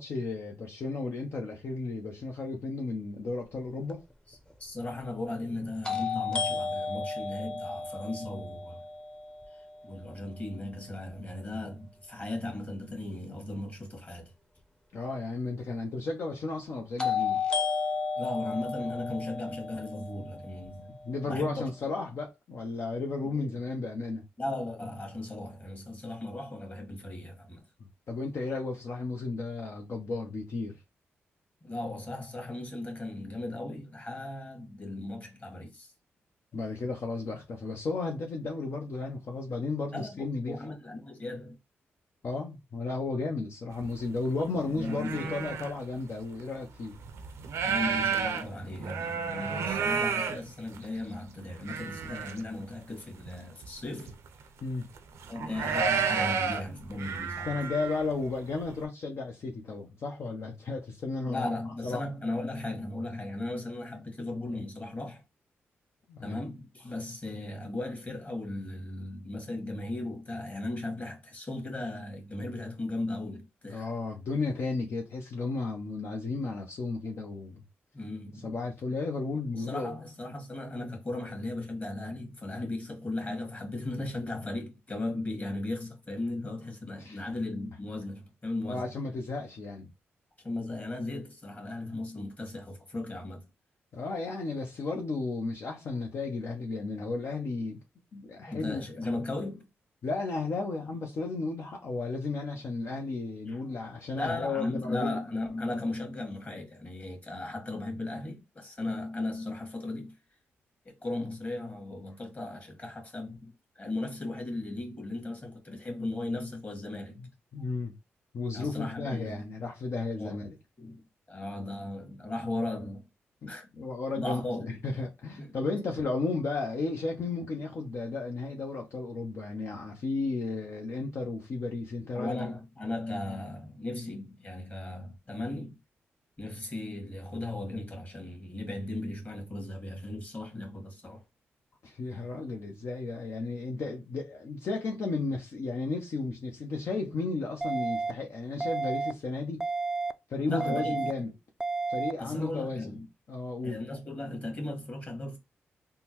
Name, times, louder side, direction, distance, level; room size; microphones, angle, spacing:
voice 1, 0.0-4.0 14.9-17.4 20.9-24.2 28.1-30.8 36.5-40.6 42.2-47.0 54.6-54.9 57.4-61.5 61.8-62.0 66.1-66.4 73.7-77.6 78.4-80.0 87.0-87.2 88.7-89.9 93.9-97.8 98.1-98.8 100.0-105.2 117.2-117.3 117.5-117.9 118.3-120.5 123.4-124.4 124.8-132.4 141.8-149.6 150.3-151.3 151.9-152.9 153.3-153.8, left 3 dB, 65° left, 0.7 m, -34 dB
sound 1, 3.9-4.0 5.8-9.8 17.0-21.0, left 5 dB, 15° left, 0.8 m, -33 dB
voice 2, 4.3-8.8 9.5-14.3 18.2-20.9 21.3-21.6 23.2-23.6 24.4-27.7 31.6-35.9 39.9-41.6 44.5-45.5 47.6-54.2 55.3-57.6 61.3-65.2 66.2-73.9 77.9-78.6 79.5-88.9 90.4-93.4 98.5-99.7 103.5-103.6 104.1-110.2 110.8-117.2 118.5-119.5 120.2-120.4 120.8-121.0 121.3-123.1 123.5-123.7 124.2-124.7 125.4-125.8 132.1-135.8 136.4-141.2 150.5-151.1 152.2-153.0 153.6-155.4, left 2 dB, 35° left, 1.5 m, -37 dB
sound 2, 43.8-43.9 44.3-45.7 46.4-46.5 47.0-51.0 51.5-52.4 52.7-52.8 53.3-53.4 53.6-54.3 55.0-58.1, right 6 dB, 85° right, 0.6 m, -31 dB
sound 3, 147.6-148.1 148.6-149.1 149.6-150.1 150.6-151.1 151.6-152.1, right 4 dB, 10° right, 0.3 m, -31 dB
3.6 x 2.2 x 2.9 m
cardioid pair, 60°, 5 cm